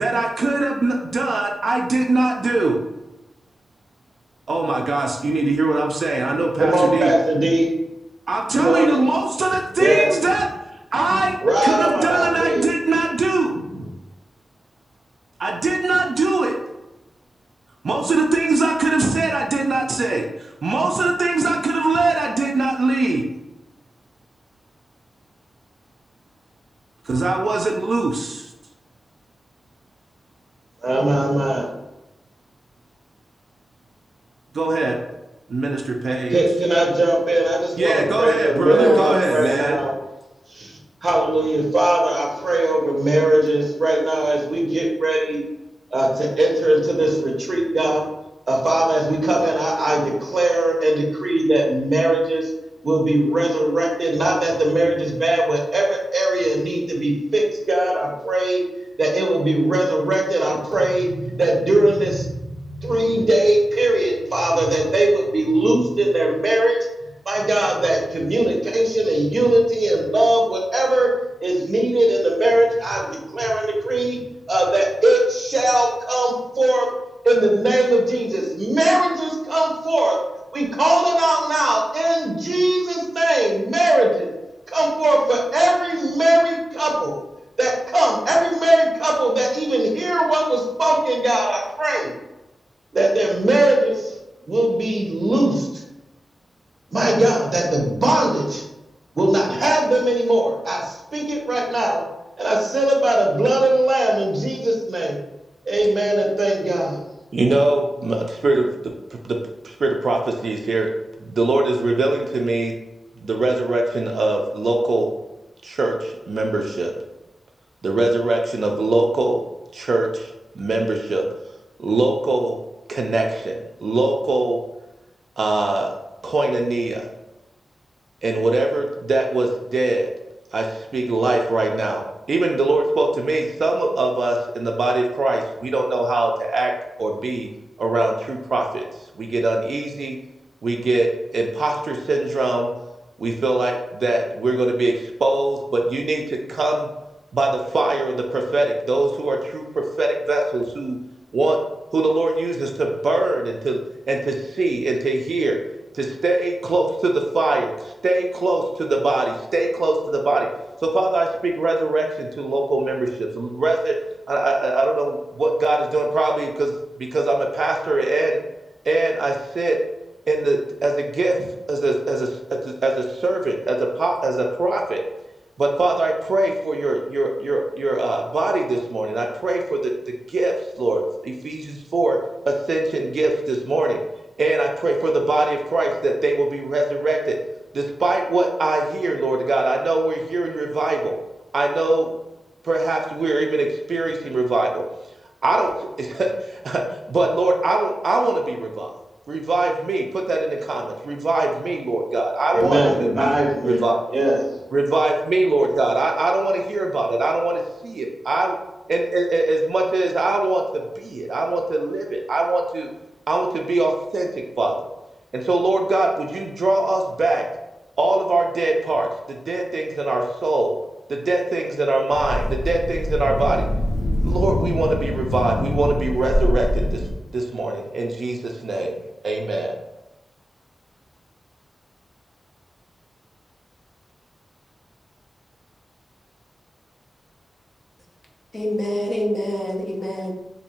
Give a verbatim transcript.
that I could have done, I did not do. Oh my gosh, you need to hear what I'm saying. I know Pastor, on, D. Pastor D. I'm telling you, most of the things yeah. that I right. could have done, I did not do. I did not do it. Most of the things I could have said, I did not say. Most of the things I could have led, I did not lead. Because I wasn't loosed. My, my, my. Go ahead, Minister Page. Can, can I jump in? I just yeah, go ahead, brother. Go ahead, man. Now. Hallelujah. Father, I pray over marriages right now as we get ready Uh, to enter into this retreat, God. Uh, Father, as we come in, I, I declare and decree that marriages will be resurrected. Not that the marriage is bad, whatever area needs to be fixed, God, I pray that it will be resurrected. I pray that during this three-day period, Father, that they would be loosed in their marriage. My God, that communication and unity and love, whatever is needed in the marriage, I declare and decree uh, that it shall come forth in the name of Jesus. Marriages come forth. We call it out now in Jesus' name. Marriages come forth for every married couple that come, every married couple that even hear what was spoken, God. I pray that their marriages will be loosed. My God, that the bondage will not have them anymore. I speak it right now, and I seal it by the blood of the Lamb in Jesus' name. Amen, and thank God. You know, the spirit of, the, the spirit of prophecy is here. The Lord is revealing to me the resurrection of local church membership. The resurrection of local church membership. Local connection. Local uh koinonia, and whatever that was dead, I speak life right now. Even the Lord spoke to me, some of us in the body of Christ, we don't know how to act or be around true prophets. We get uneasy, we get imposter syndrome, we feel like that we're going to be exposed, but you need to come by the fire of the prophetic, those who are true prophetic vessels, who want, who the Lord uses to burn and to, and to see and to hear, to stay close to the fire, stay close to the body, stay close to the body. So, Father, I speak resurrection to local memberships. I, I, I don't know what God is doing, probably because because I'm a pastor and and I sit in the as a gift, as a as a as a, as a servant, as a as a prophet. But Father, I pray for your your your your uh, body this morning. I pray for the the gifts, Lord. Ephesians four ascension gifts this morning. And I pray for the body of Christ that they will be resurrected. Despite what I hear, Lord God, I know we're hearing revival. I know perhaps we're even experiencing revival. I don't, but Lord, I don't, I want to be revived. Revive me. Put that in the comments. Revive me, Lord God. I don't want to be revived. Yes. Revive me, Lord God. I, I don't want to hear about it. I don't want to see it. I, and, and, and as much as I want to be it, I want to live it. I want to I want to be authentic, Father. And so, Lord God, would you draw us back, all of our dead parts, the dead things in our soul, the dead things in our mind, the dead things in our body. Lord, we want to be revived. We want to be resurrected this, this morning. In Jesus' name, amen. Amen, amen, amen.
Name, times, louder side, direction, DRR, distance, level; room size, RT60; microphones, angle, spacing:
voice 1, 0.0-2.8 4.5-7.1 8.3-11.4 11.6-13.6 15.4-16.6 17.8-20.3 20.6-23.2 27.0-28.5 34.5-35.0 35.5-36.4 37.8-39.8 107.3-109.4 109.6-110.9 111.2-112.7 113.2-115.1 115.6-116.9 117.8-119.4 119.7-120.3 120.5-121.2 121.8-122.6 122.9-124.6 125.4-125.9 126.2-127.0 128.2-130.1 130.5-136.7 137.0-137.5 137.8-138.8 139.2-140.2 140.6-142.7 143.2-146.9 147.3-149.6 150.0-151.0 151.3-151.6 151.9-153.8 154.1-155.6 155.9-160.5 160.8-164.0 164.3-166.7 167.0-168.4 168.9-169.8 170.3-175.0 175.6-179.9 180.3-182.2 182.5-184.0 184.4-187.4 187.7-191.2 191.5-192.2 192.6-194.8 195.4-198.9 199.3-203.3 203.6-204.1 204.7-208.6 208.9-212.9 213.3-214.3 214.6-214.7 215.3-217.4 218.0-220.8 221.1-223.7 224.2-227.0 227.3-229.0 229.2-229.8, right 2 dB, 55° right, 2 dB, 0.4 m, -22 dB
voice 2, 6.6-7.7 8.5-9.0 9.8-10.1 11.4-12.6 13.7-13.8 30.8-31.7 36.3-39.9 40.5-45.4 45.9-48.1 48.5-52.5 52.8-58.6 59.0-61.1 61.3-62.3 62.8-66.8 67.3-71.1 71.4-74.2 74.5-76.9 77.2-80.2 80.5-84.3 84.7-87.2 87.6-92.1 92.9-94.1 94.5-95.8 96.9-98.6 99.1-102.0 102.4-105.2 105.7-107.0 202.5-203.8 204.1-204.4, right 1 dB, 40° right, -1 dB, 0.8 m, -19 dB
voice 3, 38.7-39.2 238.5-240.3, equal, 30° left, -1 dB, 0.6 m, -24 dB
sound 1, 222.1-227.1, left 1 dB, 70° left, 0.6 m, -23 dB
2.7 x 2.6 x 4.2 m, 0.98 s
wide cardioid pair, 175°, 0 cm